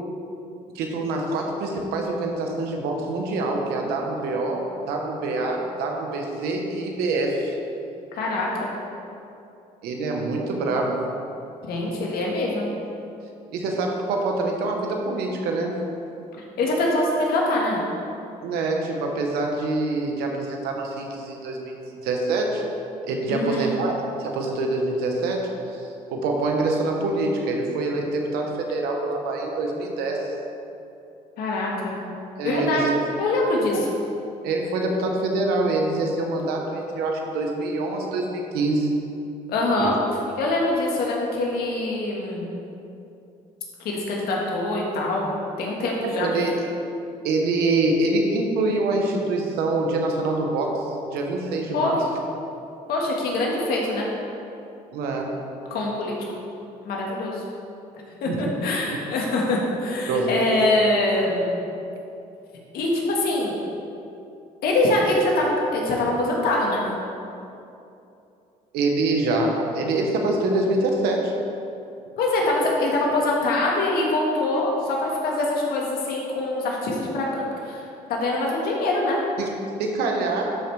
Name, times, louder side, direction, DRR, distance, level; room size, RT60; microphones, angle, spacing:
voice 1, 0.7-7.6 9.8-11.0 13.5-15.8 18.4-22.6 23.0-25.5 26.1-30.3 32.4-32.9 33.7-33.8 34.4-38.9 39.8-39.9 46.0-46.5 47.2-52.0 54.9-55.3 58.2-58.4 60.1-60.5 68.7-71.3 79.4-79.5 79.8-80.6, right 2 dB, 80° right, 2 dB, 1.2 m, -25 dB
voice 2, 8.1-8.7 11.6-12.7 16.6-17.8 23.3-23.7 31.4-31.9 32.4-32.8 33.2-33.9 39.5-40.0 40.4-42.5 43.8-45.3 45.6-46.4 51.7-51.9 52.9-54.1 55.7-56.2 56.8-57.4 58.2-61.5 62.7-63.5 64.6-66.9 72.2-77.8 78.1-79.2, left 2 dB, 75° left, -2 dB, 1.7 m, -24 dB
12.0 x 5.3 x 3.4 m, 2.7 s
supercardioid pair, 75°, 16 cm